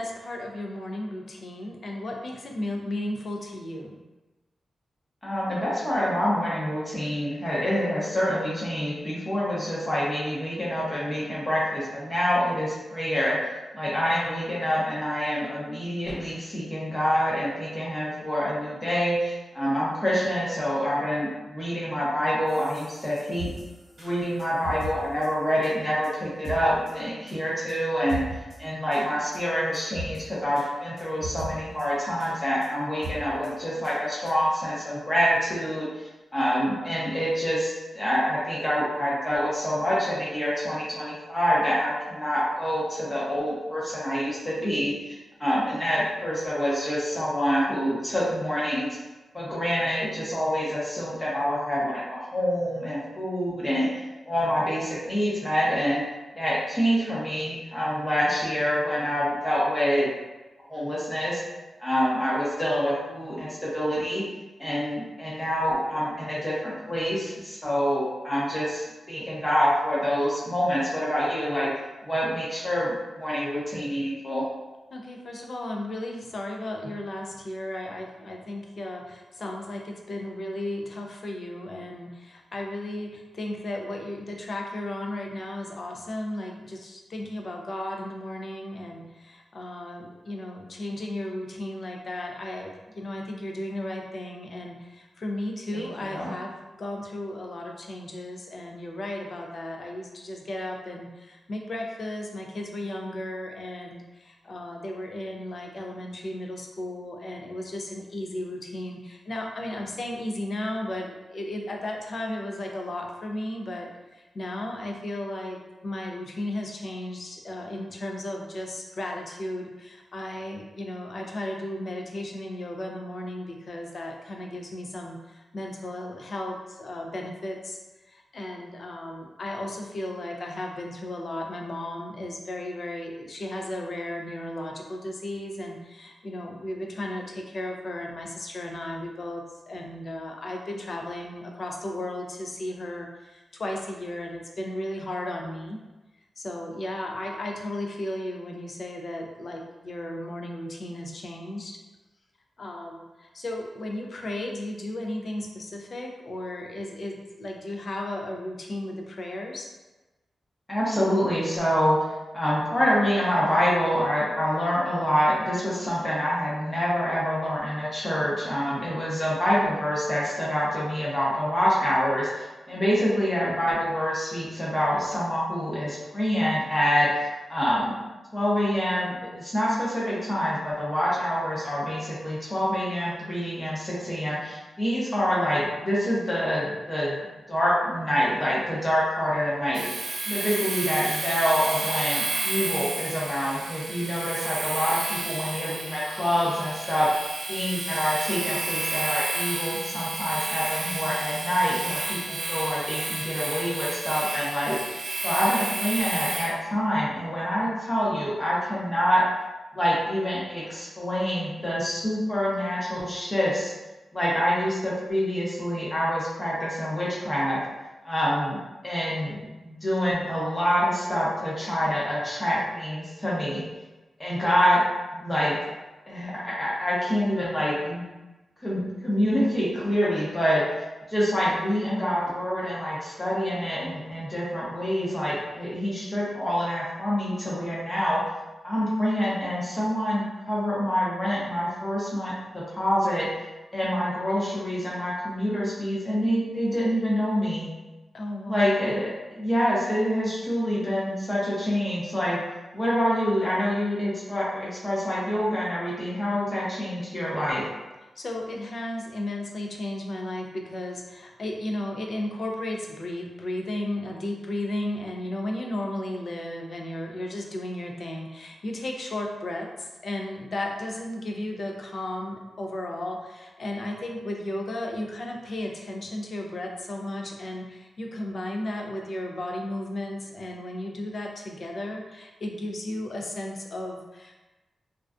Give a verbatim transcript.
as part of your morning routine, and what makes it meal- meaningful to you? Um, the best part of my morning routine ha it has certainly changed. Before, it was just, like, maybe waking up and making breakfast, but now it is prayer. Like, I am waking up and I am immediately seeking God and thanking Him for a new day. Um, I'm Christian, so I've been reading my Bible. I used to hate reading my Bible. I never read it, never picked it up, didn't care to, and and, like, my spirit has changed because 'cause I've been through so many hard times that I'm waking up with just, like, a strong sense of gratitude, um, and it just I I think I I dealt with so much in the year twenty twenty-five that I cannot go to the old person I used to be, um, and that person was just someone who took mornings for granted, just always assumed that I would have, like, a home and food and all my basic needs met, and that changed for me um, last year when I dealt with homelessness. Um, I was dealing with food instability, and and now I'm in a different place. So I'm just thanking God for those moments. What about you? Like, what makes your morning routine meaningful? Okay, first of all, I'm really sorry about your last year. I I, I think uh, sounds like it's been really tough for you, and I really think that what you the track you're on right now is awesome. Like just thinking about God in the morning and um, you know, changing your routine like that. I you know, I think you're doing the right thing. And for me too, Thank I you. have gone through a lot of changes, and you're right about that. I used to just get up and make breakfast. My kids were younger, and uh, they were in like elementary, middle school, and it was just an easy routine. Now, I mean, I'm saying easy now, but it, it, at that time it was like a lot for me. But now I feel like my routine has changed uh, in terms of just gratitude. I, you know, I try to do meditation and yoga in the morning because that kind of gives me some mental health uh, benefits. And um, I also feel like I have been through a lot. My mom is very, very, she has a rare neurological disease. And, you know, we've been trying to take care of her, and my sister and I, we both, and uh, I've been traveling across the world to see her twice a year, and it's been really hard on me. So, yeah, I, I totally feel you when you say that, like, your morning routine has changed. Um, so when you pray, do you do anything specific, or is is like do you have a, a routine with the prayers? Absolutely. So, um, part of reading my Bible, I, I learned a lot. This was something I had never ever learned in the church. Um, it was a Bible verse that stood out to me about the watch hours. And basically, that Bible verse speaks about someone who is praying at um, twelve a m. It's not specific times, but the watch hours are basically twelve a m, three a m, six a m. These are like, this is the, the dark night, like the dark part of the night, typically that bell of when evil is around. If you notice, like a lot of people when they're leaving clubs and stuff, things that are taking place that are evil sometimes happen more at night when people feel like they can get away with stuff and like so I've been playing at that time and when I tell you I cannot like even explain the supernatural shifts. Like I used to previously I was practicing witchcraft. Um and doing a lot of stuff to try to attract things to me. And God, like, I, I I can't even like com- communicate clearly, but just like reading God's word and like studying it in, in different ways, like it, He stripped all of that from me to where now I'm praying and someone covered my rent, my first month deposit, and my groceries and my commuter's fees, and they they didn't even know me Oh, like, wow. eh yes, it has truly been such a change, like, what about you? I know you expre express, like, yoga and everything, how has that changed your life? So it has immensely changed my life because I, you know, it incorporates breathe, breathing, uh, deep breathing, and you know, when you normally live and you're you're just doing your thing, you take short breaths, and that doesn't give you the calm overall. And I think with yoga, you kind of pay attention to your breath so much, and you combine that with your body movements, and when you do that together, it gives you a sense of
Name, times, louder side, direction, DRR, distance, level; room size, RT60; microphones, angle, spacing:
voice 1, 0.0-4.0 74.9-96.5 96.8-127.8 128.1-145.8 146.4-151.8 152.6-159.7 190.3-190.6 248.1-249.0 258.2-284.3, left 1 dB, 45° left, 1 dB, 0.3 m, -34 dB
voice 2, 5.2-13.4 13.7-23.5 24.0-28.3 28.6-35.9 36.3-44.9 45.4-48.9 49.3-53.9 54.3-56.0 56.4-60.1 60.7-61.4 61.8-64.2 64.6-71.7 72.0-74.4 95.7-96.3 160.7-162.0 162.3-178.0 178.3-187.2 187.5-189.8 190.3-197.1 197.5-204.8 205.2-209.2 209.7-213.7 214.1-217.6 218.0-218.6 218.8-223.6 224.2-224.8 225.1-225.6 226.1-228.1 228.6-230.6 231.1-238.2 238.6-243.3 243.7-247.7 248.5-252.4 252.7-257.6, equal, 15° left, -7 dB, 0.7 m, -26 dB
sound 1, 22.5-24.9 25.2-25.3 25.6-25.7 26.0-26.1 26.4-26.6 26.9-27.0 27.3-27.4 27.7-27.8 28.1-28.5 28.9-29.0 29.3-29.4 29.7-30.2 30.5-30.7 31.0-31.5 31.8-31.9 32.2-32.3 32.6-32.7 33.0-33.1 33.4-33.5 33.8-34.0 34.3-34.4 34.7-34.8, equal, 50° right, 1.0 m, -37 dB
Domestic sounds home sounds, 189.7-206.5, right 2 dB, 85° right, 0.4 m, -31 dB
2.4 x 2.2 x 2.3 m, 1.1 s
wide cardioid pair, 150°, 0 cm